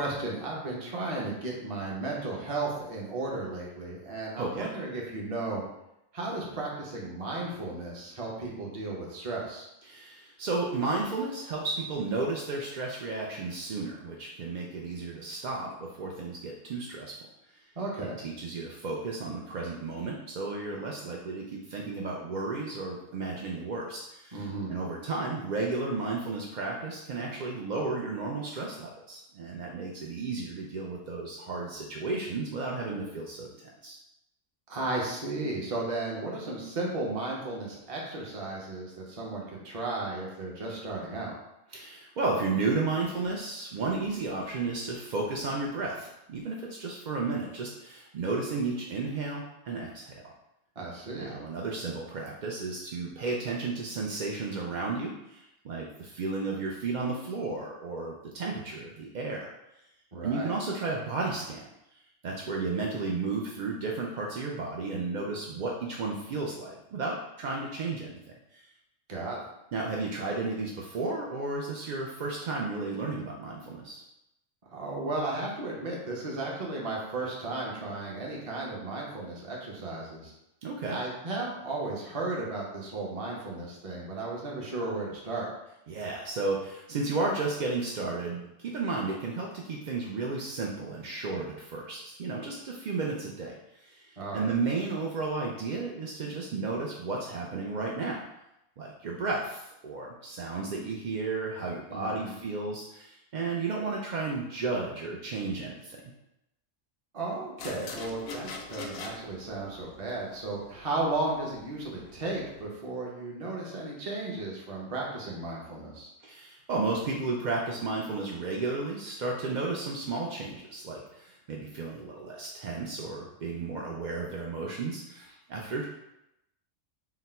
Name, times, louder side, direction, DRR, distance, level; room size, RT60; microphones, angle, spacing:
voice 1, 0.0-5.6 6.1-9.7 17.8-18.2 24.3-24.7 34.7-41.3 50.8-51.4 60.1-60.5 69.1-69.5 74.7-80.3 80.9-85.5 94.2-94.5 101.9-102.3 107.1-116.1, right 2 dB, 30° right, -3 dB, 0.8 m, -34 dB
voice 2, 4.4-4.7 9.8-17.1 18.2-24.4 24.7-34.0 41.7-50.2 51.1-59.5 60.2-61.6 62.2-68.2 68.5-68.6 69.7-74.0 80.6-81.0 85.9-98.2 98.8-106.0 116.2-125.8, right 3 dB, 65° right, -1 dB, 0.4 m, -33 dB
sound 1, 107.6-112.6, left 3 dB, 65° left, 0.7 m, -44 dB
4.0 x 2.1 x 4.2 m, 0.85 s
omnidirectional pair, 1.3 m